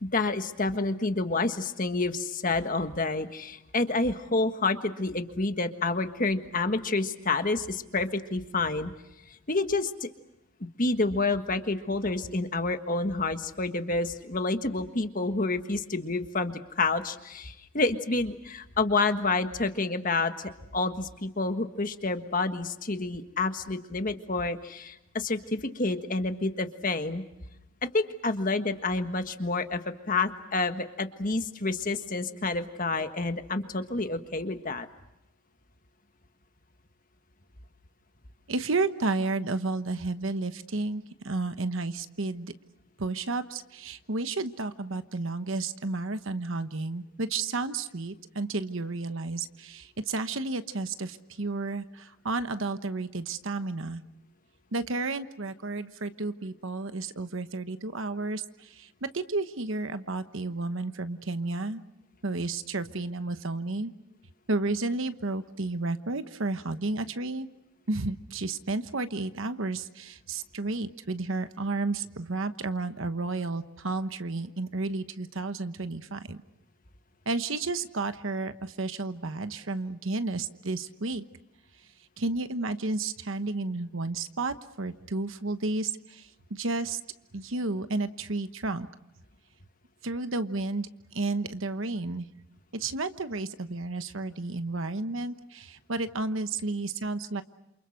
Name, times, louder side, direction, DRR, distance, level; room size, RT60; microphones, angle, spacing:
voice 1, 0.0-8.9 9.5-10.1 10.6-27.2 27.8-34.9, left 3 dB, 40° left, 8 dB, 1.5 m, -29 dB
voice 2, 38.5-42.5 43.0-54.0 54.7-61.8 62.2-63.9 64.5-67.5 67.9-76.4 77.3-81.2 82.2-87.0 87.3-88.9 90.0-92.3 92.7-97.4, right 3 dB, 65° right, 10 dB, 1.1 m, -32 dB
28.5 x 28.5 x 6.4 m, 0.89 s
head